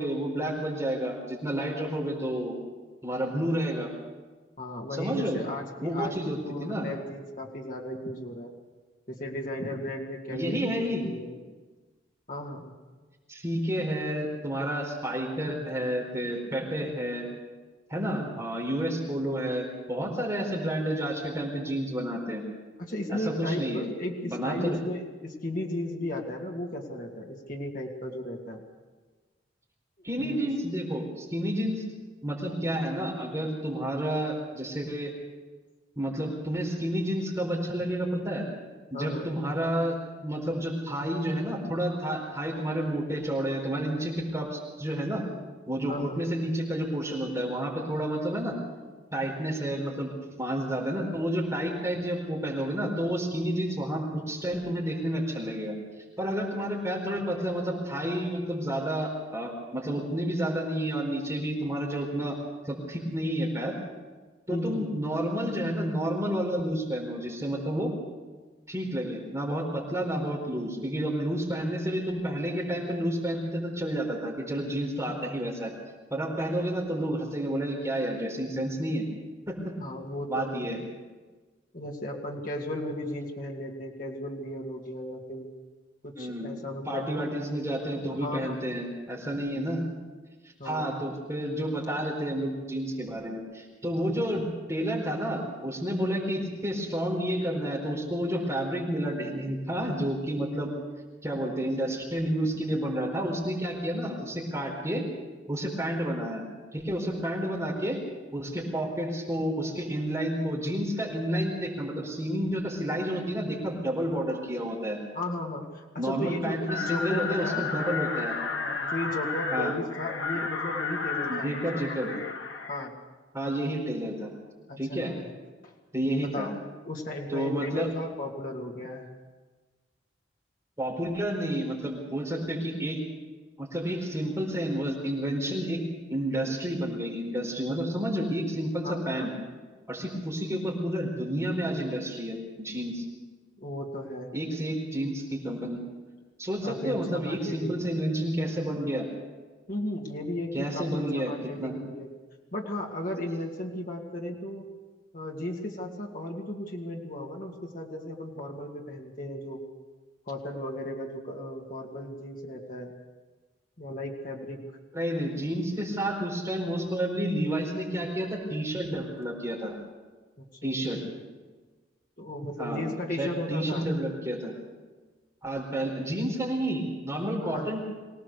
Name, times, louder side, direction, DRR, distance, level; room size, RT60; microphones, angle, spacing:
voice 1, 0.0-2.6 3.0-3.9 4.9-5.4 5.8-6.9 10.3-11.0 13.3-17.3 17.9-22.4 23.1-23.8 24.2-24.8 30.0-31.8 32.2-35.1 36.0-38.4 38.9-39.9 40.2-45.2 45.7-48.5 49.1-50.1 50.4-55.7 56.2-62.3 62.6-63.7 64.5-67.9 68.7-75.7 76.1-79.0 79.5-79.7 80.3-80.8 86.2-86.5 86.9-89.8 90.6-100.7 101.2-105.0 105.5-106.4 106.7-108.0 108.3-115.0 116.0-118.3 119.5-119.7 121.3-122.1 123.3-124.3 124.8-125.1 125.9-126.5 127.3-127.9 130.8-133.0 133.6-135.8 136.1-139.3 139.9-143.0 144.3-145.8 146.4-149.1 150.5-151.3 151.6-151.7 164.9-169.8 170.6-171.0 172.6-172.8 173.2-174.5 175.4-177.8, equal, 15° right, -2 dB, 4.6 m, -30 dB
voice 2, 4.6-8.5 9.1-11.4 12.3-12.7 18.0-18.4 22.8-28.6 30.2-30.4 38.9-39.3 45.9-46.2 64.5-64.8 79.8-80.9 81.7-85.5 86.0-87.3 88.2-88.7 90.6-91.0 94.0-94.3 99.5-99.6 115.1-117.7 118.5-122.2 122.7-122.9 124.7-125.2 125.6-125.7 126.2-126.6 126.8-129.1 138.8-139.3 143.6-144.3 146.6-148.0 149.7-152.1 152.5-154.7 155.1-159.6 160.3-162.9 163.8-164.6 170.4-170.8 172.2-173.9 177.4-177.7, left 1 dB, 45° left, 0 dB, 2.6 m, -35 dB
sound 1, 116.7-122.9, left 4 dB, 70° left, 1.6 m, -32 dB
24.5 x 18.0 x 6.8 m, 1.3 s
head